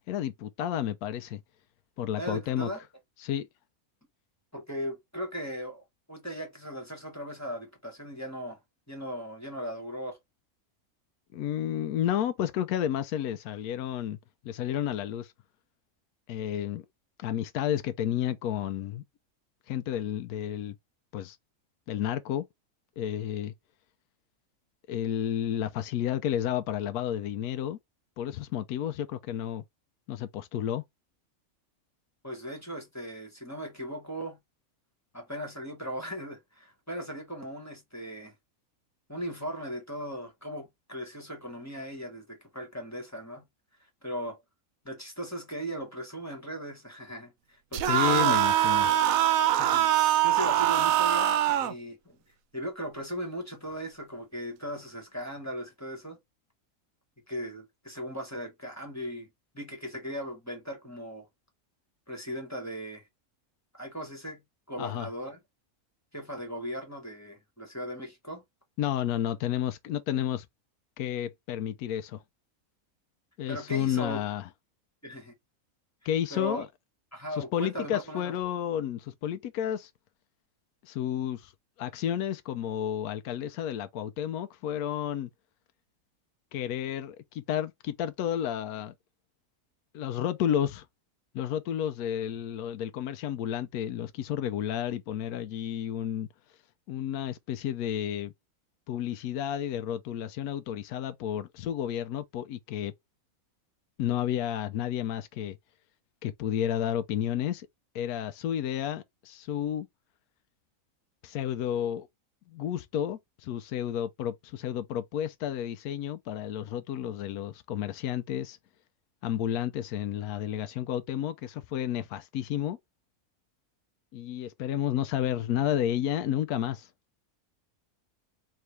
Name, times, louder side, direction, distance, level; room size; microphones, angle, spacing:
voice 1, 0.1-1.4 2.0-2.7 3.2-3.5 11.3-14.2 14.4-15.3 16.3-16.8 17.2-19.0 19.7-20.7 21.1-21.4 21.9-22.5 23.0-23.5 24.9-27.8 28.2-29.6 30.1-30.8 47.8-48.9 64.8-65.1 68.8-70.5 71.0-72.2 73.4-74.5 76.0-76.7 77.3-79.9 80.8-81.5 81.8-85.3 86.5-88.9 89.9-90.8 91.3-96.3 96.9-98.3 98.9-102.9 104.0-105.6 106.2-107.7 107.9-109.9 111.2-112.1 112.5-118.6 119.2-122.8 124.1-126.9, left 10 dB, 80° left, 1.1 m, -31 dB
voice 2, 2.2-2.8 4.5-5.8 6.1-8.6 8.9-10.2 32.2-34.4 35.1-38.3 39.1-43.4 44.0-44.4 44.8-48.7 49.5-52.2 52.5-56.2 57.3-59.3 59.5-61.3 62.1-63.1 63.7-64.4 64.7-65.4 66.1-68.4 73.5-74.2 75.0-75.3 76.3-76.6 77.1-78.3, equal, 10° left, 1.5 m, -38 dB
sound 1, 47.7-51.7, right 12 dB, 75° right, 1.0 m, -23 dB
3.8 x 3.3 x 3.2 m
omnidirectional pair, 1.5 m